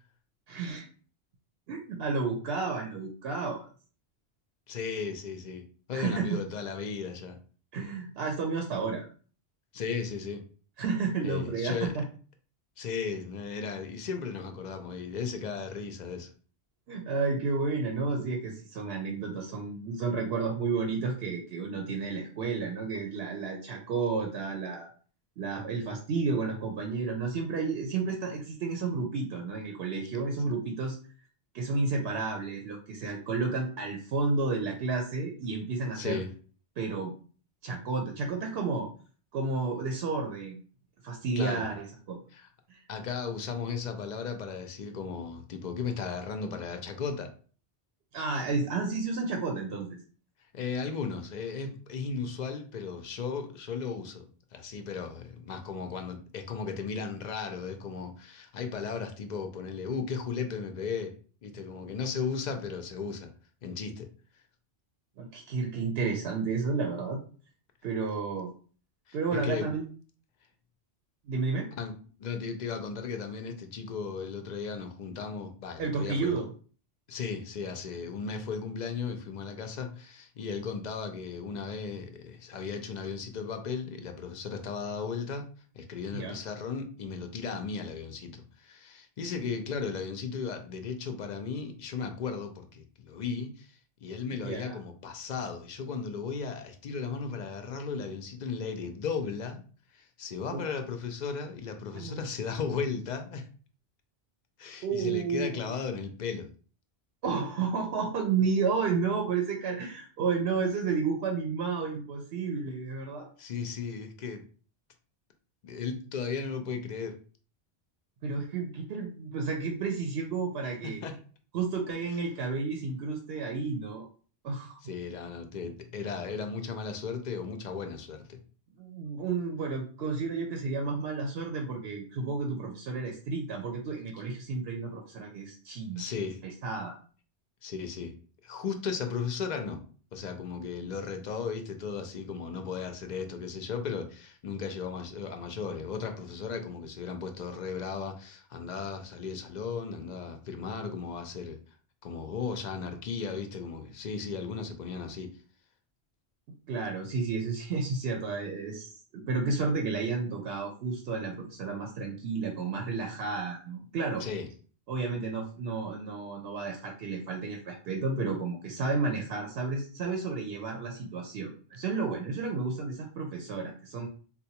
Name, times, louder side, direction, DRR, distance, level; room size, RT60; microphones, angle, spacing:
voice 1, 0.5-0.9 1.7-3.7 5.9-6.4 7.7-9.1 10.8-12.0 16.9-24.9 25.4-31.0 31.5-36.2 36.8-37.1 37.6-38.9 39.3-40.6 41.0-42.2 42.7-42.8 48.1-50.0 65.2-67.2 67.8-68.5 69.1-69.8 71.3-71.7 75.8-76.5 86.1-86.4 94.4-94.8 100.5-100.6 101.9-102.2 104.8-105.7 107.2-113.3 118.2-121.0 121.5-124.1 124.4-124.8 128.8-137.0 156.7-164.2 164.9-174.1, right 4 dB, 70° right, 2 dB, 0.8 m, -31 dB
voice 2, 4.7-7.4 9.7-10.4 11.2-11.9 12.8-16.3 35.9-36.3 41.3-41.7 42.3-42.5 42.9-47.3 50.5-61.1 61.4-63.3 63.6-64.1 69.1-69.7 71.8-71.9 72.2-76.4 77.1-85.5 85.7-99.6 99.9-103.5 104.6-106.5 113.4-114.4 115.6-117.2 120.8-121.2 124.8-128.4 136.0-136.4 137.6-138.1 138.4-139.8 140.1-151.6 152.0-155.3 164.2-164.5, left 5 dB, 55° left, 6 dB, 0.5 m, -36 dB
4.1 x 2.2 x 2.8 m, 0.40 s
omnidirectional pair, 1.1 m